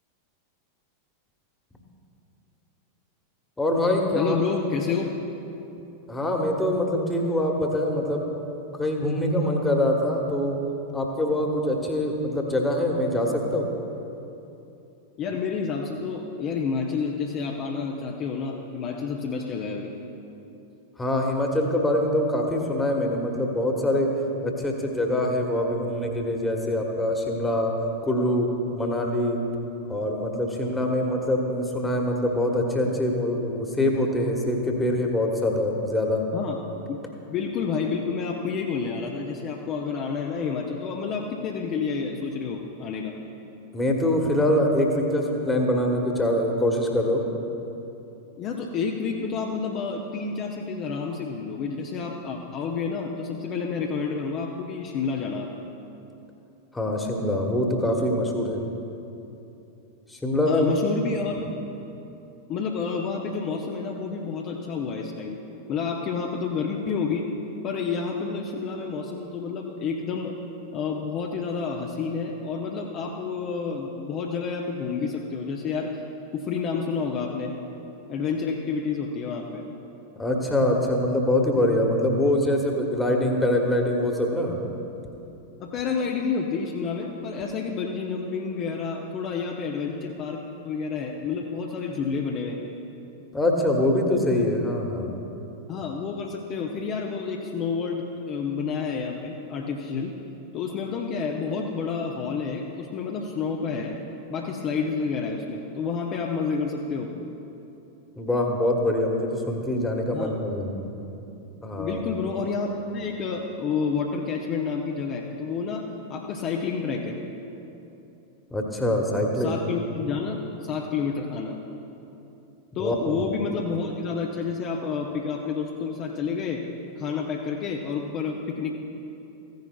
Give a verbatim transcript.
और भाई क्या हेलो ब्रो, कैसे हो? हाँ, मैं तो मतलब ठीक हूँ। आप बताएं, मतलब कहीं घूमने का मन कर रहा था, तो आपके वहाँ कुछ अच्छे मतलब जगह है मैं जा सकता हूँ? यार मेरे हिसाब से तो यार हिमाचल, जैसे आप आना चाहते हो ना, हिमाचल सबसे बेस्ट जगह है अभी। हाँ, हिमाचल के बारे में तो काफ़ी सुना है मैंने। मतलब बहुत सारे अच्छे अच्छे जगह है वहाँ पे घूमने के लिए, जैसे आपका शिमला, कुल्लू, मनाली। और मतलब शिमला में मतलब सुना है मतलब बहुत अच्छे अच्छे वो वो सेब होते हैं, सेब के पेड़ हैं बहुत ज़्यादा ज़्यादा। हाँ, बिल्कुल भाई, बिल्कुल मैं आपको यही बोलने आ रहा था। जैसे आपको अगर आना है ना हिमाचल, तो मतलब आप कितने दिन के लिए सोच रहे हो आने का? मैं तो फिलहाल एक वीक का प्लान बनाने की चाह कोशिश कर रहा हूँ। या तो एक वीक में तो आप मतलब अ, तीन चार सिटीज आराम से घूम लोगे। जैसे आप आ- आओगे ना, तो सबसे पहले मैं रिकमेंड करूंगा आपको कि शिमला जाना। हाँ, शिमला वो तो काफ़ी मशहूर है। शिमला में हाँ, मशहूर भी है। और मतलब अ, वहाँ पे जो मौसम है ना, वो भी बहुत अच्छा हुआ है इस टाइम। मतलब आपके वहाँ पे तो गर्मी होगी, पर यहाँ पे मतलब शिमला में मौसम तो मतलब एकदम अ, बहुत ही ज्यादा हसीन है। और मतलब आप अ, बहुत जगह यहाँ पे घूम भी सकते हो। जैसे यार, कुफरी नाम सुना होगा आपने? एडवेंचर एक्टिविटीज होती है वहाँ पे। अच्छा अच्छा, मतलब बहुत ही बढ़िया। मतलब वो जैसे ग्लाइडिंग पैराग्लाइडिंग वो सब ना। पैराग्लाइडिंग नहीं होती शिमला में, पर ऐसा है कि बंजी जंपिंग वगैरह थोड़ा यहाँ पे एडवेंचर पार्क वगैरह है। मतलब बहुत सारे झूले बने हुए हैं। अच्छा, वो भी तो सही है। हाँ हाँ। हाँ, वो कर सकते हो। फिर यार वो एक स्नो वर्ल्ड बनाया है यहाँ पे, आर्टिफिशियल। तो उसमें बताऊँ क्या है, बहुत बड़ा हॉल है उसमें, मतलब स्नो का है। बाकी स्लाइड्स वगैरह है उसमें, तो वहां पे आप मजे कर सकते हो। वाह, बहुत बढ़िया। मुझे तो सुन के ही जाने का मन हाँ, कर रहा है। बिल्कुल हाँ। ब्रो। और यहाँ पे ना एक वाटर कैचमेंट नाम की जगह है, तो वो ना आपका साइकिलिंग ट्रैक है। अच्छा, साइकिलिंग। सात किलोमीटर जाना, सात किलोमीटर आना। तो वाह। वो भी मतलब बहुत ही ज्यादा अच्छा है। जैसे आप अ, पिक अपने दोस्तों के साथ चले गए, खाना पैक करके और ऊपर पिकनिक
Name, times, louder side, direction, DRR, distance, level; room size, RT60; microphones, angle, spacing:
voice 1, 3.6-4.4 6.1-8.2 8.7-10.6 10.9-13.7 21.0-24.1 24.4-27.7 28.0-28.5 28.7-29.4 29.9-36.2 43.7-47.2 56.7-58.6 60.1-60.7 80.2-84.6 93.3-95.2 108.2-110.7 111.5-112.0 118.5-119.6 122.8-123.2, left 1 dB, 10° left, 1 dB, 1.3 m, -24 dB
voice 2, 4.1-5.1 15.2-19.9 36.3-36.6 36.9-37.0 37.3-43.1 48.4-55.5 60.4-61.4 62.5-65.4 65.7-67.3 67.6-70.4 70.7-76.0 76.3-77.6 78.1-79.6 85.6-92.6 95.7-100.1 100.5-104.0 104.3-107.1 110.1-110.4 111.8-117.2 119.4-121.6 122.7-126.6 127.0-128.7, left 5 dB, 35° left, 0 dB, 0.7 m, -29 dB
15.5 x 10.5 x 2.3 m, 2.9 s
figure-of-eight pair, 90°, 0 cm